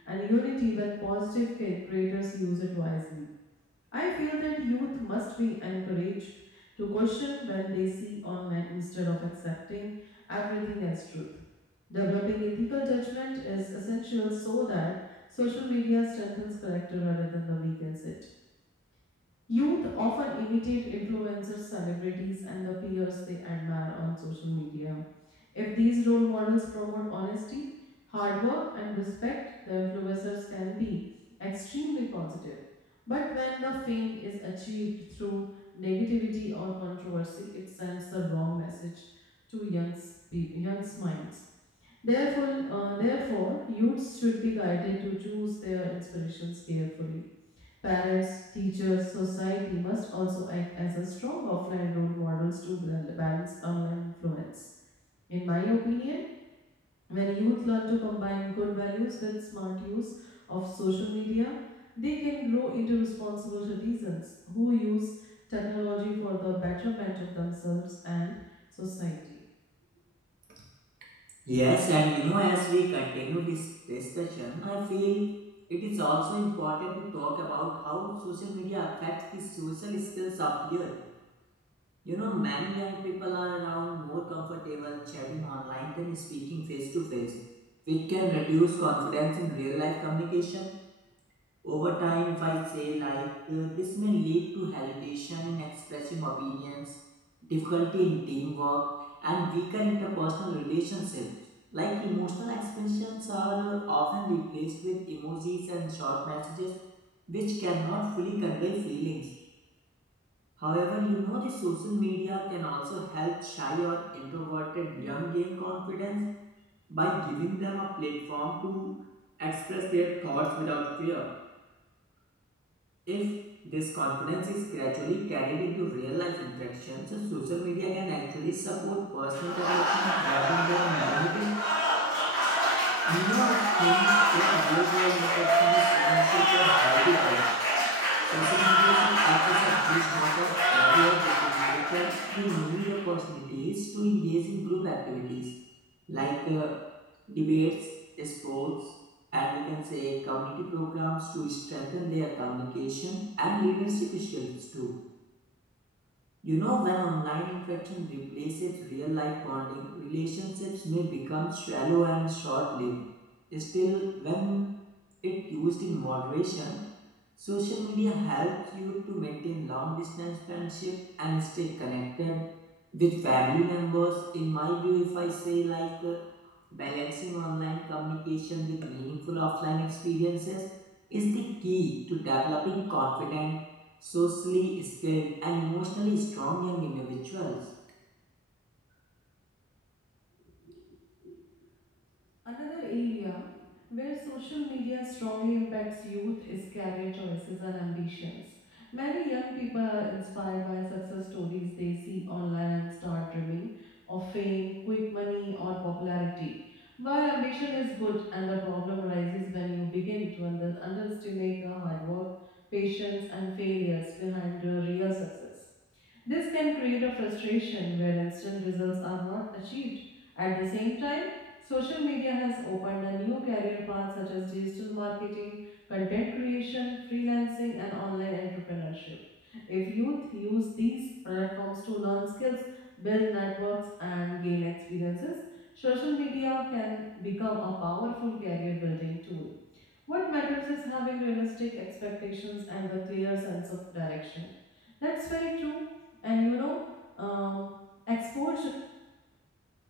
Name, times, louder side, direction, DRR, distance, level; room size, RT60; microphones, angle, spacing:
voice 1, 0.1-3.3 3.9-11.2 11.9-18.1 19.5-25.0 25.5-27.6 28.1-29.3 29.6-31.0 31.4-32.6 33.1-35.4 35.7-38.9 39.5-39.9 40.3-41.3 42.0-47.2 47.8-54.5 55.3-56.2 57.1-61.5 62.0-64.2 64.5-65.1 65.5-68.3 68.8-69.4 190.6-190.8 191.2-191.4 192.4-198.4 198.7-203.7 204.1-206.5 207.0-212.2 212.7-215.2 216.3-219.9 220.4-221.3 221.7-225.5 225.9-229.2 229.5-232.6 233.0-235.3 235.8-239.5 240.1-244.5 245.0-245.9 246.2-246.8 247.2-247.7 248.1-248.7, left 1 dB, 80° left, -6 dB, 1.0 m, -32 dB
voice 2, 71.5-75.3 75.7-81.0 82.0-87.4 87.9-90.7 91.6-96.9 97.5-98.9 99.2-101.3 101.7-106.8 107.3-109.3 110.6-116.3 116.9-118.9 119.4-121.3 123.1-123.4 123.6-131.6 133.0-137.5 138.3-145.5 146.1-146.8 147.3-147.9 148.2-148.9 149.3-155.0 156.4-163.0 163.5-164.7 165.2-166.9 167.4-172.5 172.9-176.3 176.7-180.7 181.1-183.6 184.0-187.7, right 2 dB, 50° right, -2 dB, 0.6 m, -31 dB
Applause, 129.3-143.0, right 1 dB, 20° left, 1.0 m, -25 dB
3.2 x 2.9 x 2.2 m, 1.1 s
head